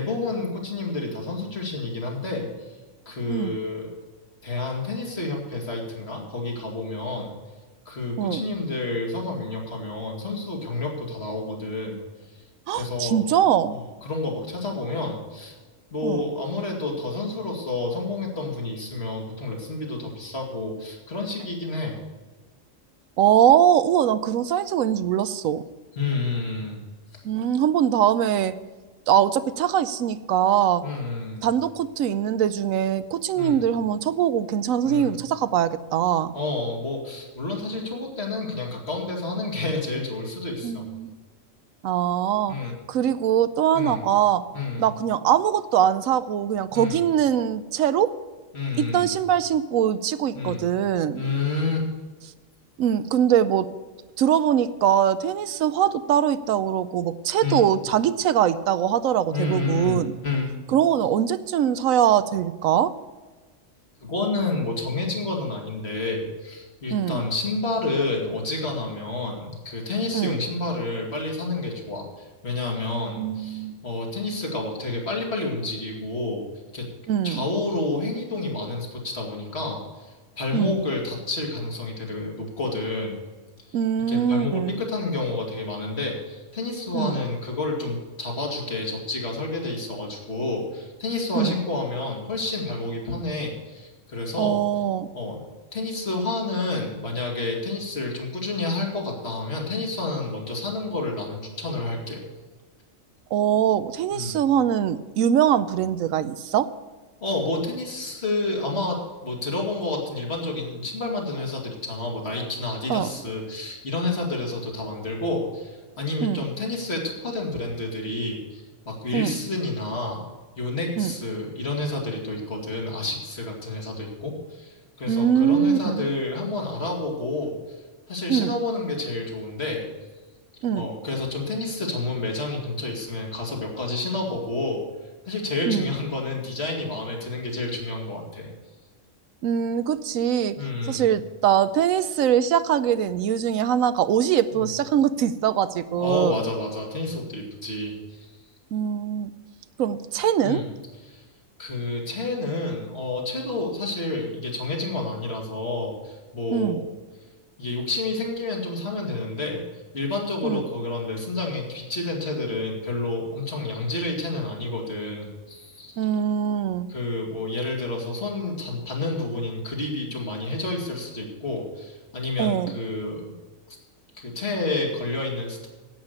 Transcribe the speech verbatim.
대부분 코치님들이 다 선수 출신이긴 한데 그 음. 대한 테니스 협회 사이트인가 거기 가보면 그 코치님들 음. 성함 입력하면 선수 경력도 다 나오거든. 그래서 진짜? 그런 거 막 찾아보면 뭐 아무래도 더 선수로서 성공했던 분이 있으면 보통 레슨비도 더 비싸고 그런 식이긴 해. 어, 우와, 난 그런 사이트가 있는지 몰랐어. 음, 음, 음, 한번 다음에, 아, 어차피 차가 있으니까, 음, 음, 단독 코트 있는 데 중에 음. 코치님들 음. 한번 쳐보고 괜찮은 선생님으로 음. 찾아가 봐야겠다. 어, 뭐 물론 사실 초보 때는 그냥 가까운 데서 하는 게 제일 좋을 수도 있어. 음. 아, 음, 그리고 또 하나가, 음, 나 음, 그냥 아무것도 안 사고, 그냥 거기 음, 있는 채로 있던 음, 신발 신고 치고 음, 있거든. 음, 음, 근데 뭐 들어보니까 테니스 화도 따로 있다고 그러고 막 채도 음, 자기 채가 있다고 하더라고 음, 대부분. 음. 그런 거는 언제쯤 사야 될까? 그거는 뭐 정해진 거는 아닌데 일단 응, 신발은 어지간하면 그 테니스용 응, 신발을 빨리 사는 게 좋아. 왜냐하면 음, 어, 테니스가 막 되게 빨리빨리 움직이고 이렇게 응, 좌우로 행이동이 많은 스포츠다 보니까 응, 발목을 다칠 가능성이 되게 높거든. 이렇게 발목을 음, 삐끗하는 경우가 되게 많은데 응, 테니스화는 그거를 좀 잡아주게 접지가 설계돼 있어가지고 테니스화 응. 신고 하면 훨씬 발목이 편해. 그래서 어, 어, 테니스화는 만약에 테니스를 좀 꾸준히 할 것 같다 하면 테니스화는 먼저 사는 거를 나는 추천을 할게. 어, 음. 테니스화는 유명한 브랜드가 있어? 어, 뭐 테니스 아마 뭐 들어본 것 같은 일반적인 신발 만드는 회사들 있잖아. 뭐 나이키나 어, 아디다스 이런 회사들에서도 다 만들고 아니면 응, 좀 테니스에 특화된 브랜드들이 막 응, 윌슨이나 응, 요넥스 이런 회사들이 또 있거든. 아식스 같은 회사도 있고. 그래서 그런 음, 회사들 한번 알아보고 사실 응, 신어보는 게 제일 좋은데 응, 어, 그래서 좀 테니스 전문 매장이 근처에 있으면 가서 몇 가지 신어보고, 사실 제일 응. 중요한 거는 디자인이 마음에 드는 게 제일 중요한 것 같아. 음, 그치. 음, 사실, 나 테니스를 시작하게 된 이유 중에 하나가 옷이 예뻐서 음. 시작한 것도 어, 맞아, 있어가지고. 맞아. 테니스 옷도 이쁘지. 음, 그럼 채는? 음, 그 채는, 어, 채도 사실 이게 정해진 건 아니라서, 응, 뭐, 이게 욕심이 생기면 좀 사면 되는데, 일반적으로 응, 그런 레슨장에 비치된 채들은 별로 엄청 양질의 채는 아니거든. 음, 그 뭐 예를 들어서 손 잡- 닿는 부분인 그립이 좀 많이 해져 있을 수도 있고 아니면 어, 그 그 체에 걸려 있는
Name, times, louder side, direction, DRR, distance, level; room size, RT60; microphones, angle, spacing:
voice 1, 0.0-2.8 3.1-3.9 4.4-7.3 7.9-12.0 12.7-13.2 13.7-15.6 15.9-22.0 25.9-26.8 27.1-27.2 30.8-31.5 33.4-33.6 34.8-35.1 36.3-40.8 42.5-42.7 43.7-44.0 44.5-44.9 46.7-47.0 48.5-49.1 50.3-50.6 51.1-51.9 57.4-57.6 59.3-60.5 64.0-76.5 76.7-76.9 77.2-83.2 84.1-94.6 95.1-95.4 95.7-102.2 104.1-104.4 107.2-120.2 120.6-127.8 128.1-129.9 130.7-134.8 135.3-138.5 140.6-141.1 144.5-144.6 145.9-148.3 150.4-150.7 151.1-151.2 151.6-156.9 157.6-159.6 159.9-166.0 166.9-173.3 173.7-173.8 174.1-175.7, left 3 dB, 50° left, 0 dB, 2.7 m, -29 dB
voice 2, 12.7-13.8 16.0-16.2 23.2-25.6 27.2-28.6 29.1-30.8 31.4-36.3 40.6-41.1 41.8-42.6 42.9-44.5 44.8-48.1 48.8-51.2 52.8-53.7 54.2-60.1 60.7-62.9 66.9-67.2 70.1-70.4 73.2-73.8 77.1-77.4 80.5-80.8 83.7-84.8 86.9-87.2 91.3-91.5 94.4-95.1 103.3-106.7 112.9-113.1 116.2-116.4 119.1-119.3 121.0-121.1 125.1-126.1 128.3-128.5 130.6-130.9 135.7-135.9 139.4-140.6 140.9-146.4 148.7-149.3 149.8-150.6 156.5-156.8 160.4-160.7 166.0-166.9 172.4-172.8, right 10 dB, 90° right, 14 dB, 1.1 m, -22 dB
10.5 x 8.7 x 6.7 m, 1.3 s
omnidirectional pair, 1.4 m